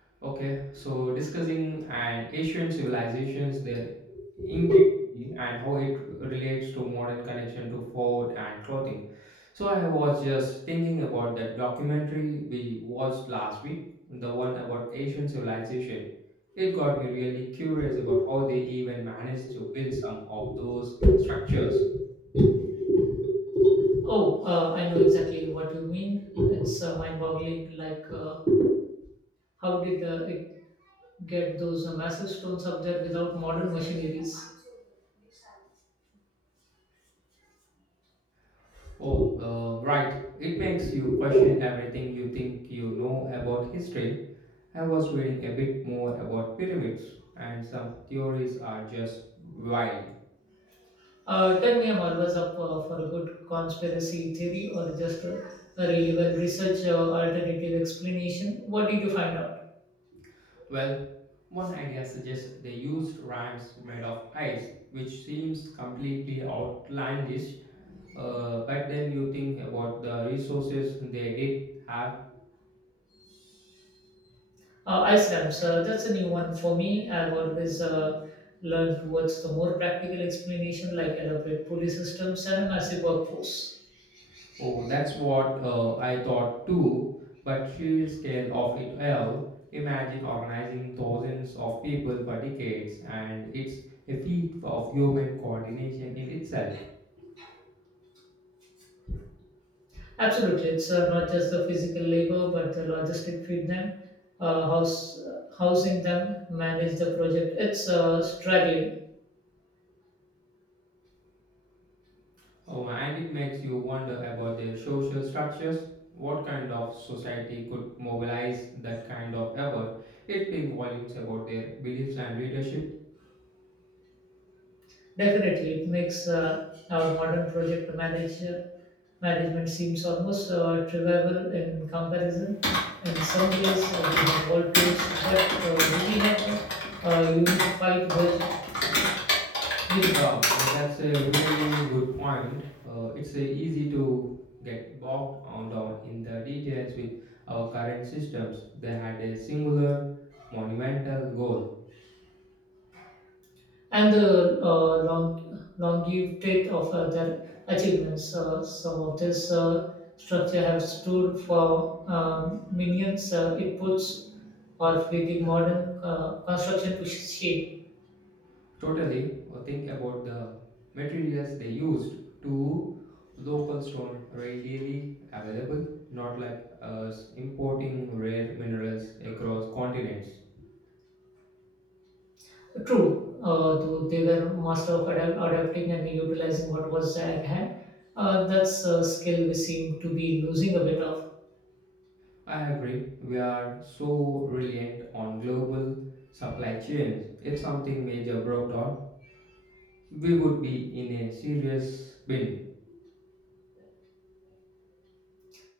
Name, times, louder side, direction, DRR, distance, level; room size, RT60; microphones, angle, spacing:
voice 1, 0.2-3.9 4.4-4.7 5.1-13.7 14.1-16.0 16.6-20.9 21.5-21.7 39.0-40.1 40.4-44.1 44.7-50.1 60.7-61.0 61.5-64.6 64.9-67.5 68.1-71.5 71.9-72.1 84.6-87.0 87.4-89.4 89.7-93.8 94.1-96.7 97.2-97.3 112.7-115.8 116.1-122.8 140.1-142.6 142.8-144.2 144.6-147.1 147.5-150.0 150.5-151.7 168.8-170.6 170.9-172.1 172.4-172.8 173.4-175.1 175.3-175.8 176.1-176.5 176.8-180.2 180.5-180.6 192.5-195.9 196.3-198.9 200.1-202.5, right 1 dB, 50° right, -6 dB, 1.2 m, -31 dB
voice 2, 4.4-4.8 18.0-18.1 20.4-21.8 22.3-28.7 29.6-30.4 31.2-34.4 39.0-39.2 40.6-40.7 41.0-41.5 42.9-43.0 51.3-53.2 53.5-55.5 55.8-59.5 63.9-64.0 68.1-68.2 74.8-78.1 78.6-83.7 84.3-84.6 97.4-97.5 99.1-99.2 100.2-103.9 104.4-108.9 125.2-126.6 126.9-128.6 129.2-132.5 133.0-136.6 137.0-138.5 139.9-140.2 152.9-153.0 153.9-159.8 160.3-164.4 164.8-167.6 182.8-187.7 188.1-191.1, equal, 20° right, -9 dB, 1.4 m, -26 dB
Computer keyboard, 132.6-134.4 134.7-137.7 138.1-140.7 141.1-141.8, equal, 70° left, 1.1 m, -26 dB
3.7 x 2.2 x 2.9 m, 0.73 s
head